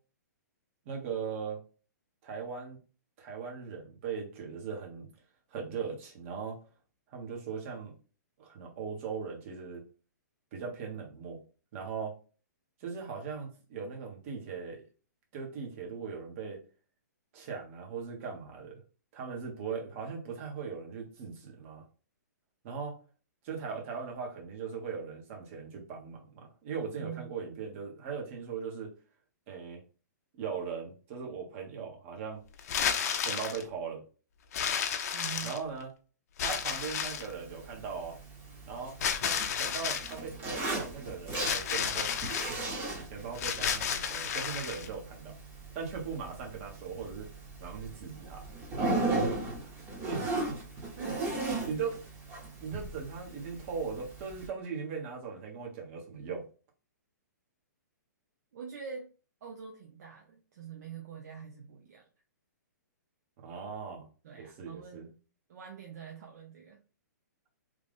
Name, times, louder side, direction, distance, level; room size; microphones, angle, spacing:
voice 1, 0.8-1.6 2.2-2.8 3.2-5.1 5.5-6.6 7.1-7.9 8.4-9.8 10.5-11.4 11.7-12.1 12.8-14.8 15.3-16.6 17.3-18.8 19.1-21.8 22.6-23.0 23.4-28.9 29.5-29.8 30.3-32.4 33.2-34.0 35.4-35.9 36.4-38.2 38.7-39.0 39.2-42.1 42.5-42.6 42.9-45.4 45.7-47.3 47.6-48.5 48.8-49.4 50.0-50.3 51.6-52.0 52.6-56.4 63.4-64.1 64.4-65.0, right 5 dB, 45° right, 1.3 m, -39 dB
voice 2, 27.0-27.3 35.1-35.6 51.0-51.3 58.5-59.1 59.4-62.1 64.2-65.2 65.5-66.8, right 7 dB, 60° right, 0.7 m, -44 dB
sound 1, 32.6-33.6 34.5-35.8 36.4-37.3 39.0-40.1 41.4-42.5 43.4-44.9, left 8 dB, 55° left, 0.5 m, -32 dB
Zipper (clothing), 36.5-54.5, right 2 dB, 20° right, 1.2 m, -37 dB
3.3 x 2.5 x 3.5 m
hypercardioid pair, 140°, 10 cm